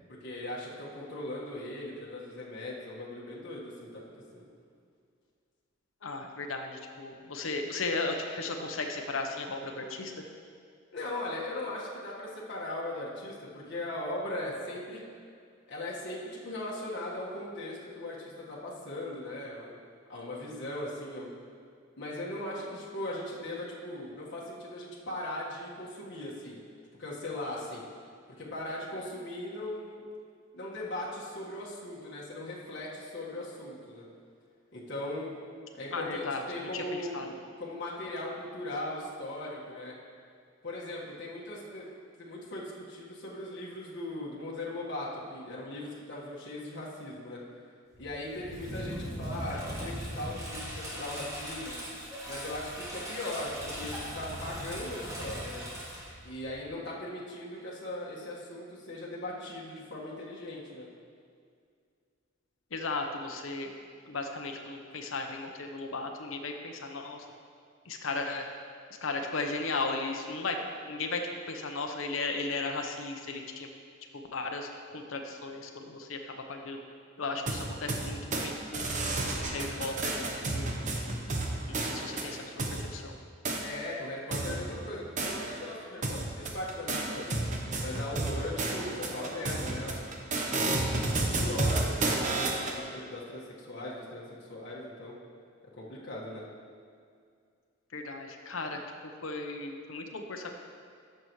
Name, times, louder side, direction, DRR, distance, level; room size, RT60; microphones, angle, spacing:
voice 1, 0.1-4.0 4.3-4.4 10.9-15.0 15.7-19.7 20.1-21.3 22.0-26.6 27.0-27.8 28.4-30.0 30.5-34.1 34.7-35.3 35.7-37.2 37.6-39.9 40.6-41.9 42.2-47.4 48.0-51.8 52.2-55.7 56.2-60.9 83.6-87.4 87.8-90.0 90.4-94.2 94.5-95.1 95.8-96.4, left 1 dB, 60° left, -6 dB, 1.6 m, -39 dB
voice 2, 6.0-10.1 35.9-37.3 62.7-63.7 64.1-67.3 67.8-68.5 69.0-70.6 70.9-73.7 74.1-76.8 77.2-79.2 79.4-80.7 81.7-83.2 97.9-100.6, left 3 dB, 85° left, 4 dB, 0.8 m, -36 dB
Engine, 47.9-56.7, equal, 15° right, 1.5 m, -39 dB
sound 1, 77.5-78.5 78.7-82.8 83.4-83.6 84.3-85.7 86.0-92.8, right 2 dB, 40° right, 0.9 m, -32 dB
12.0 x 6.8 x 3.1 m, 2.2 s
head